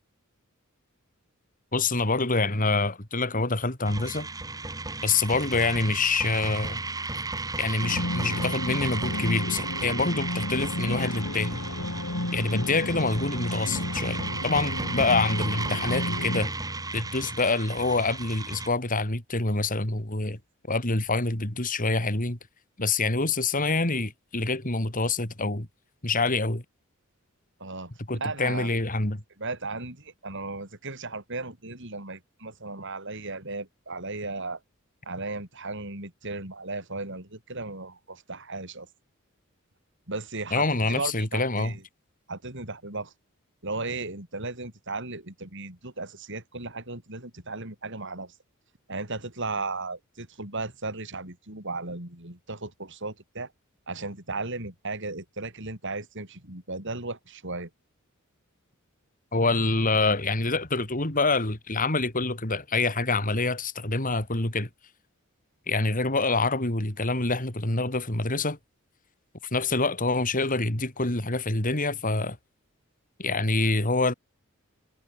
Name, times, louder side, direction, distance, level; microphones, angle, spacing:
voice 1, 1.7-4.3 5.0-6.8 7.6-11.5 12.3-16.5 16.9-20.4 20.7-22.4 22.8-25.7 26.0-26.6 28.1-29.2 40.5-41.7 59.3-64.7 65.7-68.6 69.5-72.4 73.2-74.1, left 3 dB, 40° left, 3.7 m, -26 dB
sound 1, 3.8-18.7, right 3 dB, 15° right, 4.7 m, -34 dB
sound 2, 7.8-16.4, left 1 dB, 85° left, 3.7 m, -32 dB
voice 2, 27.6-28.7 29.4-34.6 35.1-38.9 40.1-41.8 42.3-43.1 43.6-48.3 48.9-53.5 53.9-57.7, right 3 dB, 60° right, 7.1 m, -36 dB
head